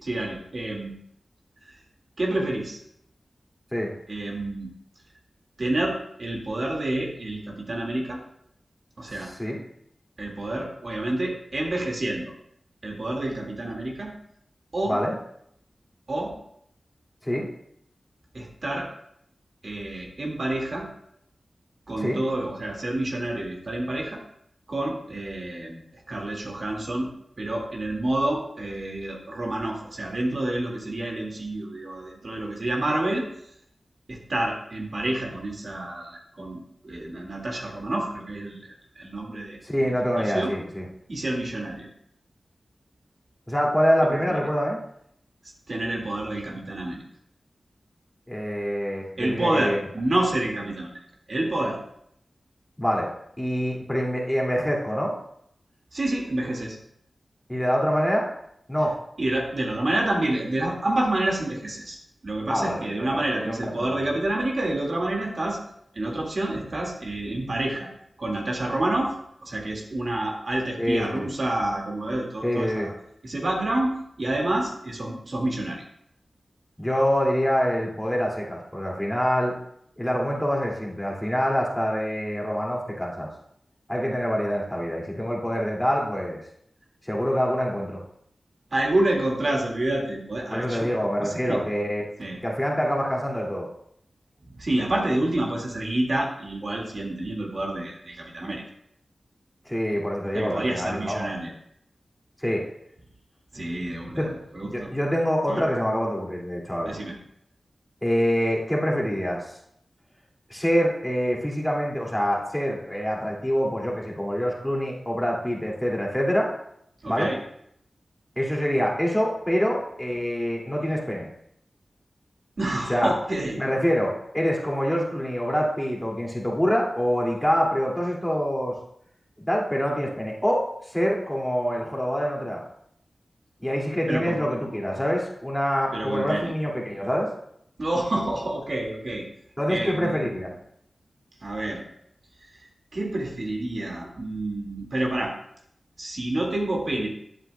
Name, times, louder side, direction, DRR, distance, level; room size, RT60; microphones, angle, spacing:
voice 1, 0.0-1.0 1.7-1.8 2.2-2.8 4.1-4.7 5.6-8.2 9.0-9.3 10.2-12.3 12.8-14.1 14.7-15.0 16.1-16.4 18.3-18.9 19.6-20.9 21.9-24.2 24.7-25.8 26.1-27.1 27.4-33.3 34.1-40.5 41.1-41.9 44.3-44.4 45.7-47.0 49.2-50.9 51.3-51.8 55.9-56.8 59.2-62.0 62.2-65.6 65.9-67.9 68.2-69.1 69.4-72.9 73.2-75.8 88.7-90.9 91.2-91.6 92.2-92.4 94.5-98.6 100.3-101.5 103.5-104.9 105.5-105.7 106.8-107.2 117.0-117.4 122.6-123.6 134.1-134.4 135.9-136.5 137.8-139.3 139.7-140.4 141.4-141.8 142.9-145.3 146.0-147.1, right 1 dB, 60° right, -1 dB, 1.9 m, -28 dB
voice 2, 9.1-9.6 14.9-15.1 17.2-17.5 22.0-22.2 39.6-40.9 43.5-44.8 48.3-49.8 52.8-53.1 53.4-55.1 57.5-58.3 58.7-58.9 62.5-63.1 63.5-64.0 70.8-71.3 72.4-72.9 76.8-79.5 80.0-83.3 83.9-86.4 87.0-88.0 90.5-92.1 92.4-93.7 99.7-101.3 102.4-102.6 104.2-104.3 104.6-106.9 108.0-109.4 110.5-116.5 117.1-117.3 118.4-121.3 122.9-123.1 123.6-128.7 129.4-132.6 133.6-137.3 139.6-140.5, equal, 10° left, -2 dB, 2.2 m, -25 dB
13.0 x 8.1 x 2.2 m, 0.72 s
wide cardioid pair, 60°, 0 cm